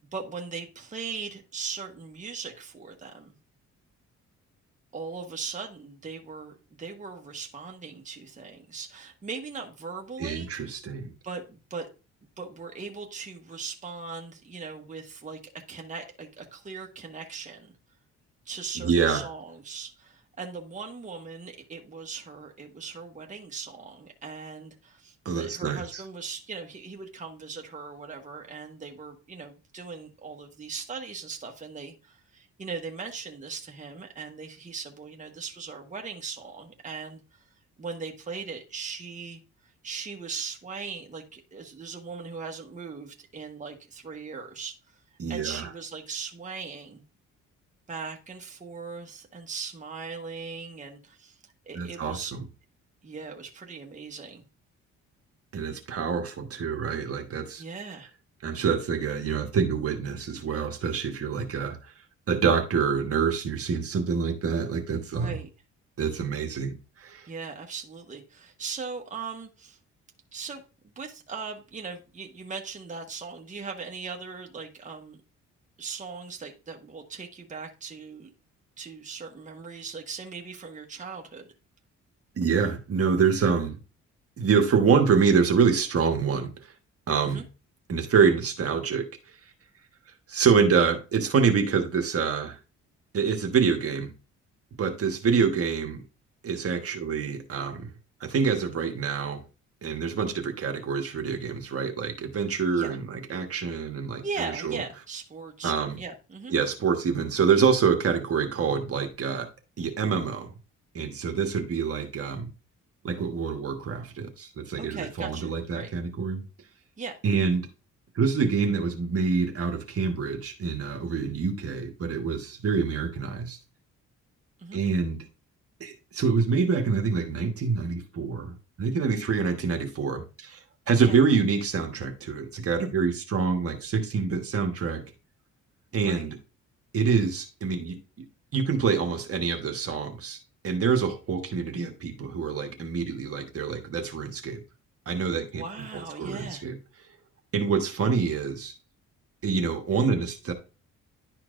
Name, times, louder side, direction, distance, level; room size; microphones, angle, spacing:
voice 1, 0.1-3.3 4.9-10.5 11.1-11.9 12.4-17.7 18.4-37.4 37.8-44.8 45.3-47.0 47.9-52.3 53.0-54.4 57.6-58.1 65.1-65.5 67.3-69.8 70.3-75.2 75.8-78.3 78.8-81.5 87.2-87.4 102.7-103.0 104.2-106.5 114.8-115.9 117.0-117.5 124.6-124.8 130.9-131.2 135.9-136.2 145.5-146.7, right 5 dB, 25° right, 1.2 m, -39 dB
voice 2, 10.2-11.1 18.8-19.3 25.2-26.0 45.2-45.7 51.7-52.4 55.5-57.6 58.4-61.9 62.3-65.3 66.0-67.3 82.4-83.8 84.4-86.5 87.1-87.4 87.9-89.1 90.3-92.6 93.1-94.1 94.8-96.0 96.4-97.9 98.2-99.4 99.8-104.8 105.6-106.0 106.5-109.5 109.8-110.5 110.9-112.5 113.0-116.4 117.2-117.6 118.1-123.6 124.7-125.2 125.8-130.6 130.9-135.0 135.9-136.4 136.9-138.0 138.5-140.4 140.6-144.6 145.1-145.6 145.9-146.8 147.5-148.7 149.4-150.5, right 5 dB, 50° right, 1.3 m, -26 dB
11.0 x 4.4 x 2.6 m
cardioid pair, 90°, 30 cm